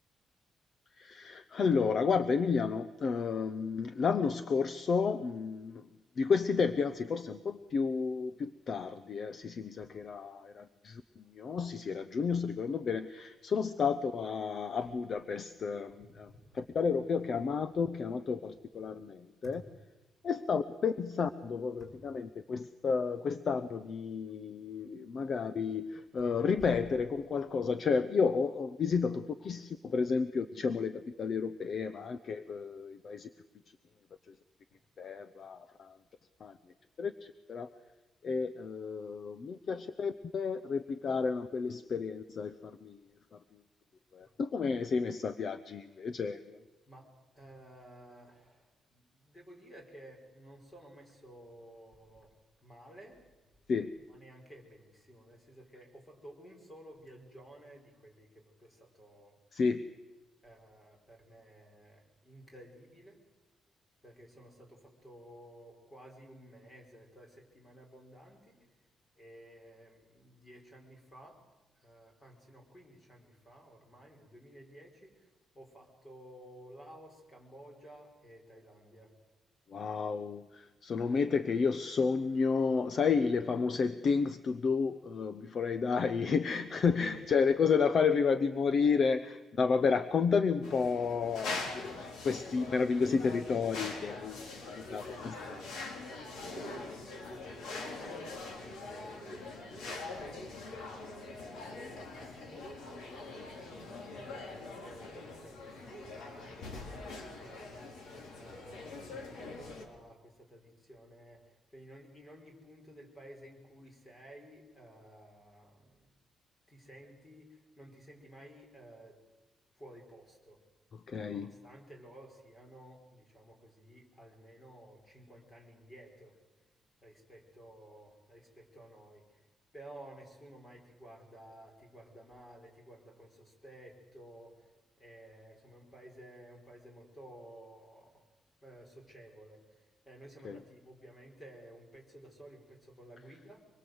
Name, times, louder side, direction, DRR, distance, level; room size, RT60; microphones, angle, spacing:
voice 1, 1.0-5.8 6.2-11.0 11.3-16.3 16.5-19.6 20.2-33.3 35.0-35.9 36.4-36.5 37.0-37.1 37.5-37.7 38.2-43.0 44.1-46.6 53.7-53.9 59.5-59.9 79.7-92.0 92.2-94.5 94.8-95.3 121.1-121.5 140.4-140.6, left 5 dB, 40° left, 12 dB, 0.7 m, -31 dB
voice 2, 46.9-52.3 52.6-53.2 54.1-59.3 60.4-63.2 64.0-68.7 69.2-71.4 71.8-79.1 81.0-81.2 86.7-87.9 95.0-101.3 101.7-102.7 103.4-108.0 108.3-116.1 116.7-119.2 119.7-120.6 121.3-126.3 127.0-129.5 129.7-134.7 135.0-138.2 138.6-143.6, right 1 dB, 20° left, 2 dB, 4.9 m, -54 dB
sound 1, 90.6-109.8, left 3 dB, 85° left, 3.8 m, -43 dB
25.0 x 22.0 x 8.0 m, 1.1 s
cardioid pair, 175°, 0 cm